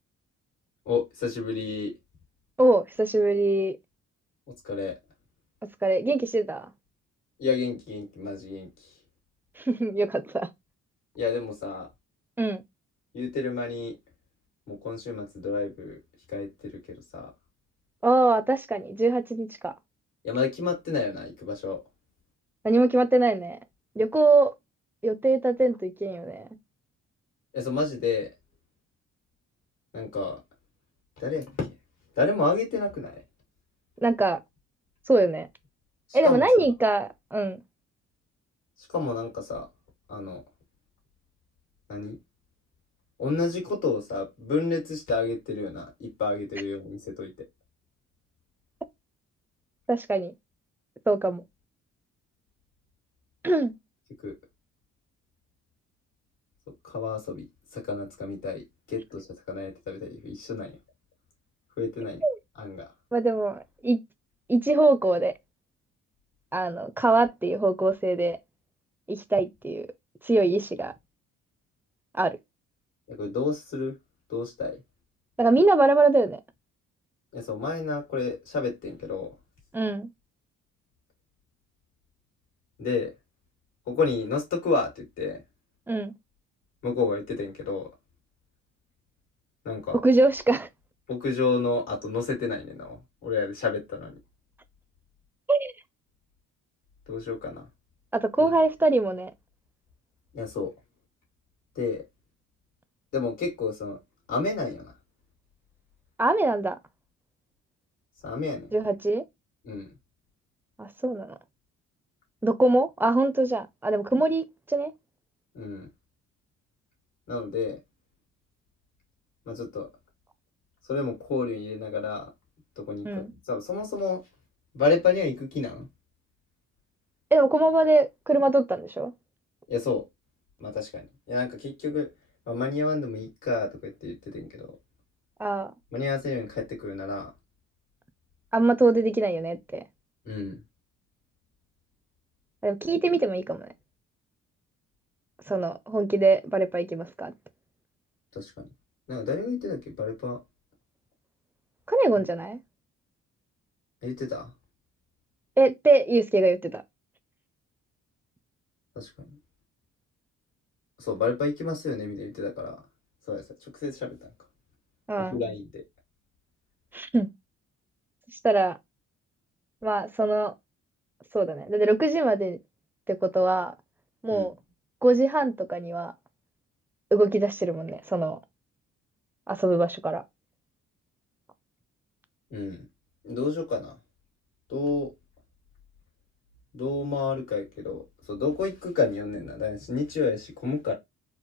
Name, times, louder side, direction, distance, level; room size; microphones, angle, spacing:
voice 1, 0.9-1.9 4.6-5.0 7.4-8.7 11.1-11.9 13.1-14.0 14.7-16.0 16.3-16.8 17.1-17.3 20.2-21.8 27.5-28.3 29.9-30.4 31.2-31.7 32.2-33.2 36.1-36.7 38.9-39.7 40.1-40.4 41.9-42.2 43.2-47.5 54.2-54.3 56.8-57.4 57.7-60.7 61.8-62.2 62.6-62.9 73.1-73.9 74.3-74.8 77.3-79.3 82.8-83.1 83.9-85.4 86.8-87.9 89.6-90.0 91.1-94.1 97.1-97.7 98.4-98.5 100.3-100.7 101.8-102.0 103.1-104.0 104.3-104.9 108.2-108.7 109.6-109.9 115.5-115.9 117.3-117.8 119.5-119.9 120.9-122.3 122.8-124.2 124.7-125.9 129.7-130.0 130.6-132.1 132.5-134.7 135.9-137.3 140.2-140.6 148.3-148.7 149.1-150.4 154.0-154.5 159.0-159.1 161.0-162.8 163.3-164.2 165.2-165.8 174.3-174.5 182.5-182.8 183.2-183.9 184.7-185.1 186.7-190.9, left 4 dB, 90° left, 2.3 m, -30 dB
voice 2, 2.6-3.8 5.8-6.7 9.6-10.5 12.4-12.6 18.0-19.7 22.6-23.6 24.0-24.5 25.0-26.5 34.0-34.4 35.1-35.5 36.1-37.6 49.9-50.3 51.1-51.4 53.4-53.7 62.2-62.4 63.1-64.0 64.5-65.3 66.5-68.4 69.1-69.9 70.2-70.9 72.1-72.4 75.4-76.4 79.7-80.1 85.9-86.1 90.0-90.7 95.5-95.7 98.1-99.3 106.2-106.8 108.7-109.2 110.8-111.3 112.4-114.9 123.0-123.3 127.3-129.1 135.4-135.7 138.5-139.8 142.6-143.7 145.5-147.3 151.9-152.6 155.6-156.8 165.1-165.4 166.9-167.3 168.4-168.8 169.8-170.5 171.3-172.6 173.1-173.7 174.2-174.5 175.0-176.1 177.1-178.4 179.5-180.2, right 2 dB, 5° right, 0.4 m, -23 dB
4.3 x 2.1 x 3.0 m
cardioid pair, 90°, 30 cm